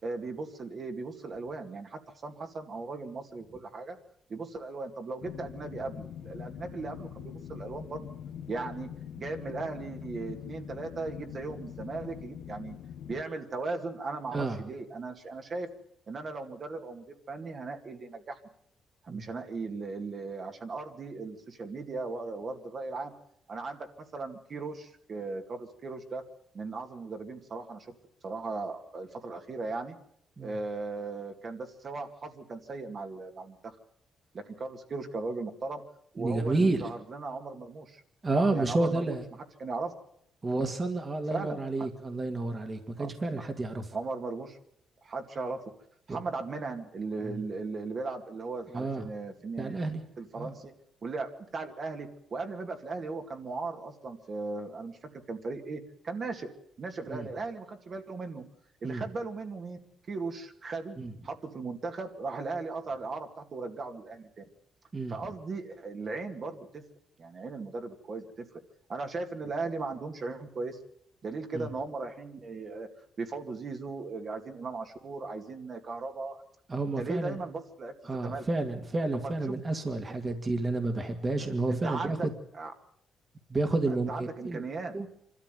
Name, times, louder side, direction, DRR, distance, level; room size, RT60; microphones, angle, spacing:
voice 1, 0.0-4.0 4.3-8.0 8.5-8.9 9.2-12.8 13.1-15.7 16.1-18.4 19.0-23.1 23.5-23.9 24.1-26.2 26.5-27.9 28.2-30.0 30.4-33.7 34.3-35.8 36.1-38.0 38.3-39.1 39.6-39.9 41.3-41.9 43.0-43.4 43.9-44.6 45.0-45.6 46.1-49.8 50.2-50.7 51.0-56.5 56.8-58.4 58.8-59.8 60.1-61.0 61.2-64.4 65.1-66.8 67.2-68.5 68.9-70.8 71.2-72.9 73.2-76.4 77.0-78.0 78.2-78.5 79.1-79.6 80.1-80.2 81.7-82.3 82.6-82.7 83.9-84.9, right 3 dB, 45° right, 4 dB, 2.3 m, -37 dB
sound 1, 5.2-13.2, left 9 dB, 75° left, 0.9 m, -43 dB
voice 2, 36.2-36.9 38.2-39.3 40.4-43.9 46.1-46.2 47.2-47.4 48.7-49.1 49.6-50.0 50.4-50.5 57.1-57.3 58.8-59.0 61.0-61.1 64.9-65.2 71.5-71.7 76.7-77.4 78.0-82.3 83.5-84.7 84.9-85.1, right 2 dB, 30° right, 6 dB, 2.1 m, -30 dB
25.0 x 13.0 x 9.2 m, 0.73 s
cardioid pair, 90°, 0 cm